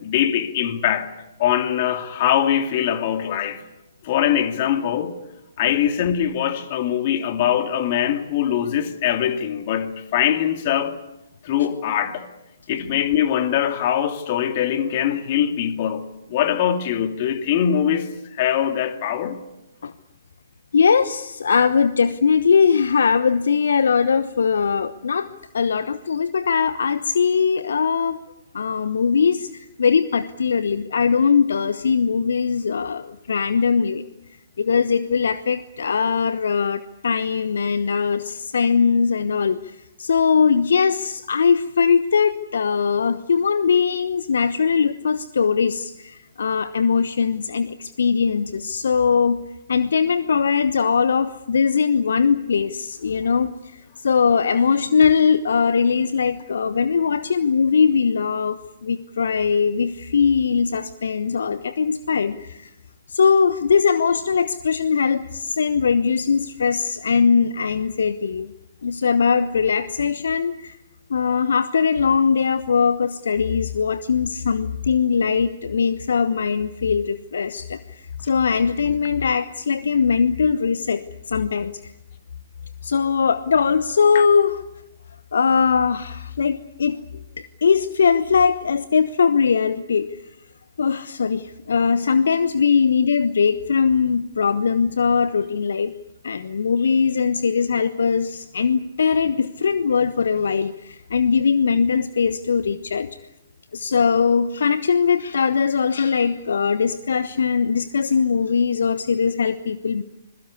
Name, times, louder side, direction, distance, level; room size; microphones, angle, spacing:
voice 1, 0.0-1.1 1.4-3.6 4.1-5.2 5.6-11.0 11.4-12.3 12.7-16.0 16.3-18.1 18.4-19.4, left 10 dB, 40° left, 2.4 m, -22 dB
voice 2, 20.7-25.3 25.5-28.2 28.5-34.1 34.6-49.4 49.7-62.7 63.1-68.5 68.8-70.7 71.1-81.9 82.8-84.6 85.3-87.0 87.4-90.2 90.8-95.9 96.2-103.1 103.7-110.0, left 6 dB, 60° left, 1.0 m, -20 dB
26.0 x 21.5 x 8.4 m
figure-of-eight pair, 125°, 0 cm